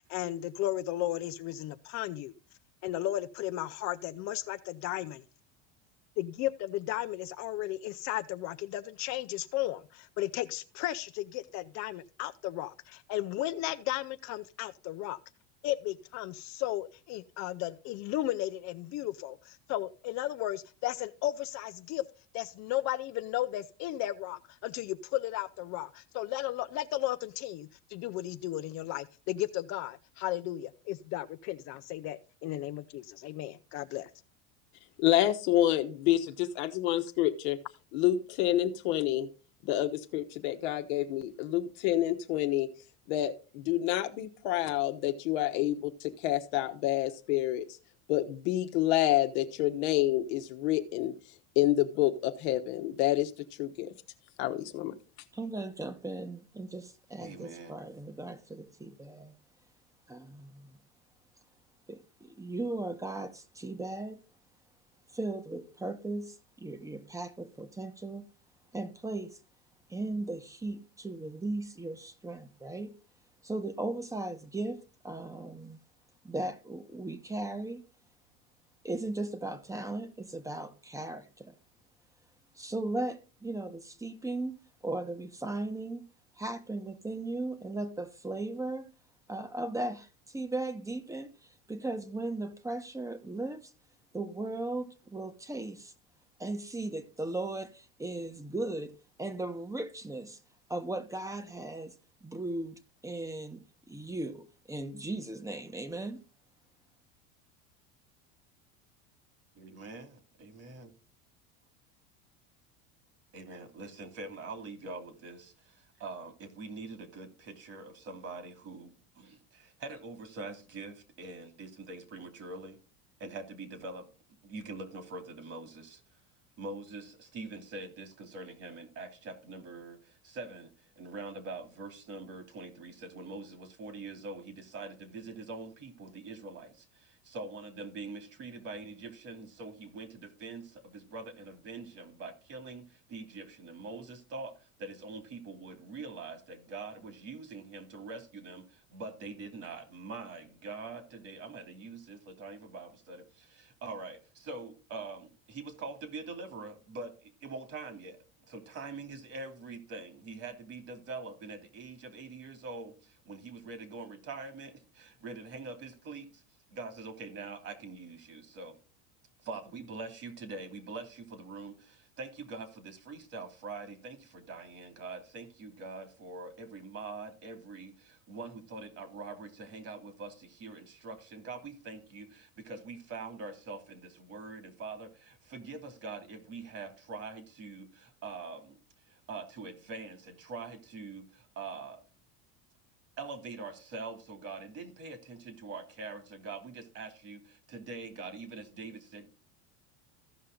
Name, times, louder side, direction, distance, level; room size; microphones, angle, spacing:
voice 1, 0.0-2.3 2.8-5.2 6.2-15.2 15.6-22.0 22.3-34.1, left 15 dB, 50° left, 0.7 m, -34 dB
voice 2, 35.0-37.6 37.9-39.3 39.6-42.7 43.1-47.6 48.1-51.1 51.6-53.3 53.6-53.9 54.4-54.9, left 14 dB, 70° left, 1.2 m, -28 dB
voice 3, 55.3-59.3 60.1-60.8 61.9-64.2 65.1-68.2 68.7-69.4 69.9-72.9 73.4-75.8 76.2-77.8 78.8-81.6 82.5-84.6 84.8-86.0 86.4-88.9 89.3-91.3 91.7-93.7 94.1-95.9 96.4-98.9 99.2-100.4 100.7-101.9 102.2-106.2, right 2 dB, 10° right, 1.1 m, -37 dB
voice 4, 57.2-57.8 109.5-110.9 113.3-122.8 123.2-124.1 124.4-126.0 126.6-130.7 131.0-158.2 158.5-166.4 166.7-168.8 169.4-188.8 189.1-192.0 193.2-199.3, right 3 dB, 45° right, 2.7 m, -44 dB
15.0 x 5.5 x 3.8 m
supercardioid pair, 105°, 34 cm